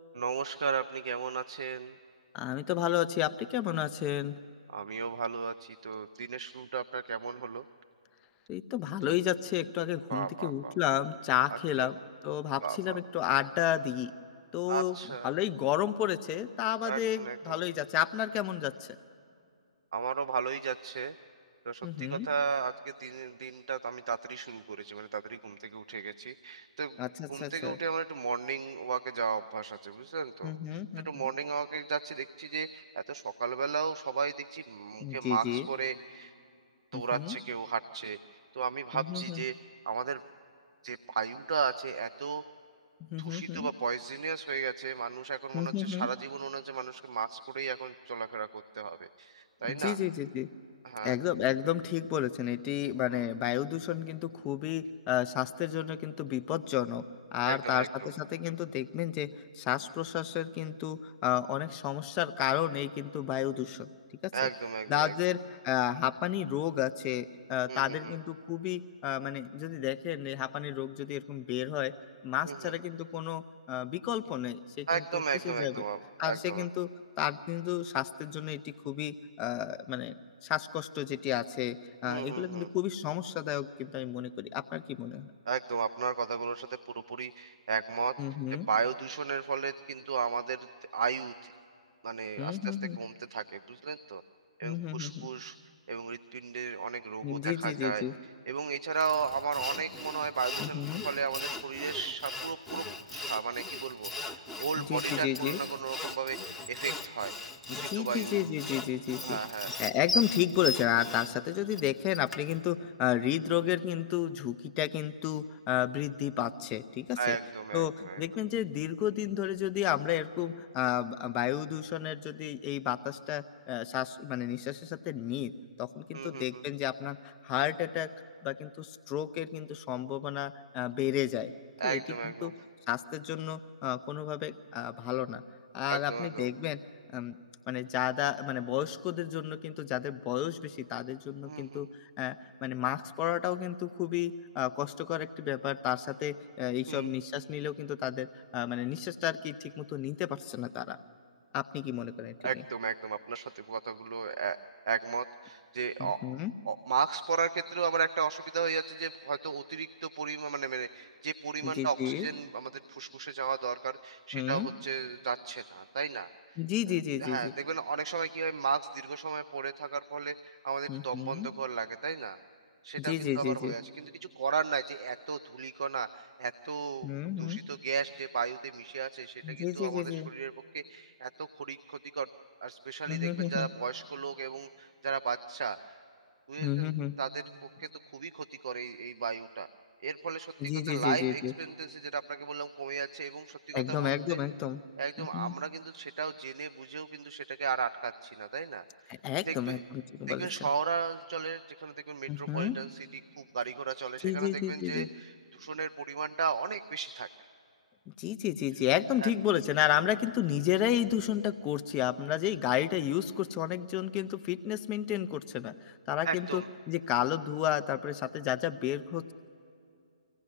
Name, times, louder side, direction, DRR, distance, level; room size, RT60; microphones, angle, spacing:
voice 1, 0.1-2.0 4.7-7.6 10.1-10.7 11.8-11.9 12.6-13.0 14.7-15.3 16.8-17.6 19.9-21.1 21.7-27.0 27.3-30.8 31.0-36.3 36.9-39.5 39.9-40.2 40.8-42.4 43.2-50.0 50.8-51.2 52.8-53.2 57.5-58.1 64.3-65.1 67.7-68.2 72.5-72.7 74.9-76.7 82.0-82.7 85.5-86.7 87.1-88.1 88.7-90.7 90.9-91.5 92.0-94.2 94.6-95.6 95.9-98.0 98.5-108.4 109.2-109.7 113.3-113.4 117.2-118.2 126.1-126.6 131.8-132.5 135.9-136.5 141.5-141.9 146.9-147.1 152.4-154.6 154.9-156.2 156.7-166.6 166.9-172.4 172.8-174.1 174.4-177.1 177.4-182.3 182.6-186.0 186.5-186.9 187.2-189.7 190.0-194.4 195.0-199.2 199.5-199.8 200.3-207.3 209.2-209.3 216.2-216.7, right 6 dB, 60° right, 10 dB, 0.5 m, -34 dB
voice 2, 2.3-4.4 8.5-11.9 12.2-14.1 14.5-15.0 15.2-19.0 21.8-22.3 27.0-27.8 30.4-31.3 35.0-35.7 36.9-37.4 38.9-39.4 43.0-43.7 45.5-46.1 49.7-50.5 51.0-57.1 57.3-63.9 64.2-64.3 64.9-65.4 65.6-72.0 72.2-75.7 76.2-76.9 77.2-80.1 80.4-85.3 88.2-88.7 92.4-93.0 94.6-95.1 97.2-98.1 100.6-101.0 104.8-105.6 107.7-109.4 109.8-117.4 117.7-125.5 125.8-128.1 128.4-131.5 131.8-132.5 132.9-135.4 135.7-136.8 137.1-137.4 137.7-151.0 151.5-152.4 156.0-156.5 161.6-162.3 164.3-164.7 166.6-167.5 170.9-171.5 173.0-173.7 177.0-177.6 179.4-180.3 183.1-183.7 186.6-187.2 190.6-191.5 193.7-194.8 195.2-195.5 199.1-200.5 202.3-202.8 204.2-205.1 208.1-219.3, left 12 dB, 20° left, 12 dB, 0.6 m, -32 dB
Sawing, 99.0-112.6, left 2 dB, 5° left, 0.9 m, -38 dB
24.0 x 16.5 x 9.7 m, 2.5 s
figure-of-eight pair, 130°, 4 cm